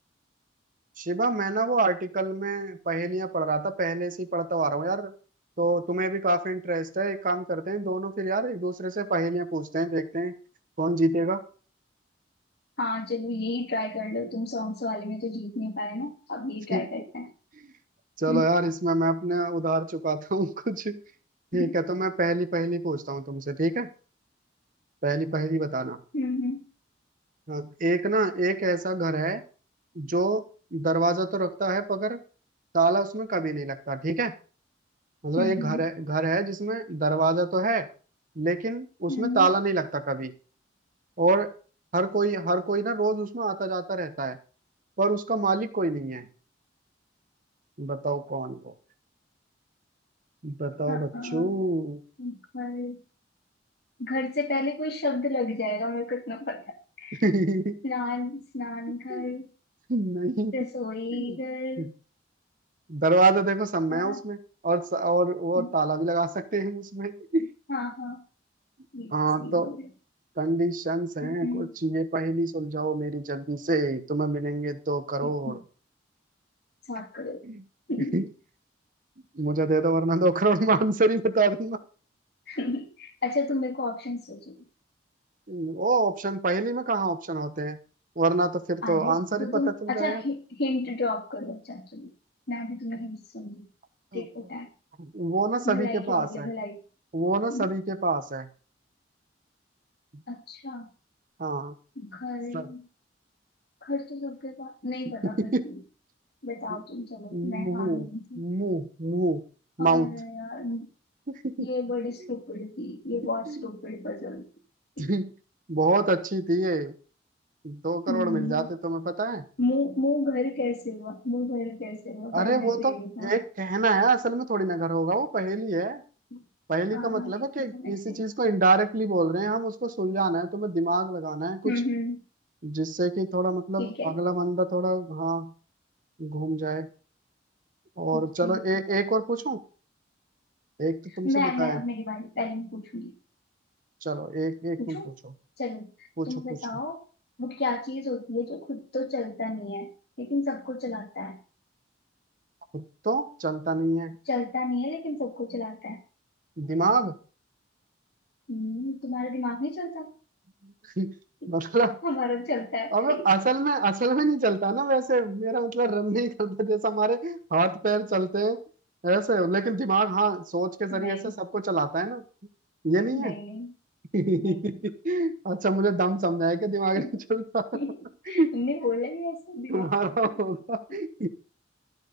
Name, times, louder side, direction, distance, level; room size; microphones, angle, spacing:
voice 1, 1.0-5.1 5.6-10.4 10.8-11.4 16.7-16.9 18.2-21.0 21.5-23.9 25.0-26.0 27.5-29.4 29.9-30.4 30.7-32.2 32.7-34.3 35.2-37.9 38.4-40.3 41.2-41.5 41.9-44.4 45.0-46.3 47.8-48.7 50.4-52.0 57.2-57.8 59.1-59.2 59.9-60.5 61.1-61.4 61.8-61.9 62.9-64.4 64.6-67.5 69.1-69.8 70.4-75.6 77.4-77.6 78.1-78.2 79.3-81.8 85.5-87.8 88.2-90.2 94.1-94.2 95.0-96.5 97.1-98.5 100.1-100.2 101.4-101.8 102.5-102.7 105.2-105.7 106.7-106.8 107.3-108.1 108.4-109.5 109.8-110.2 111.3-111.7 113.5-113.7 115.0-115.3 115.7-116.9 117.6-119.4 122.3-126.0 126.7-131.7 132.6-135.5 136.2-136.9 138.0-139.6 140.8-141.8 144.0-145.0 146.2-146.6 152.7-154.2 156.6-157.1 160.6-161.1 161.5-162.0 162.9-168.6 169.0-172.2 172.8-173.3 174.1-177.7 178.3-178.6 179.7-181.3, right 2 dB, 50° right, 1.1 m, -26 dB
voice 2, 12.8-17.3 18.3-18.4 21.5-21.8 26.1-26.6 35.4-35.9 39.1-39.5 50.9-51.6 52.2-53.0 54.0-57.2 57.8-59.5 60.5-61.9 63.9-64.2 65.6-65.7 67.7-68.2 68.9-69.9 71.2-71.7 75.2-75.6 76.9-77.4 77.9-78.2 82.5-84.6 88.8-92.1 92.5-93.7 94.1-94.7 95.6-96.8 97.5-97.7 100.3-100.9 102.0-102.9 103.8-105.8 106.4-108.4 109.8-110.9 111.6-114.5 115.0-115.1 118.1-118.7 119.6-123.4 126.3-126.4 126.9-127.3 127.6-128.2 131.6-132.2 133.8-134.1 138.1-138.6 141.2-143.1 144.8-145.1 145.6-145.9 146.2-147.0 147.4-149.9 150.2-151.4 154.3-156.0 158.5-160.1 161.4-161.5 162.0-163.3 170.9-171.4 173.1-173.7 174.4-174.7 176.9-177.1 177.7-178.0 178.3-179.9, left 2 dB, 65° left, 2.1 m, -31 dB
12.5 x 8.2 x 5.2 m
head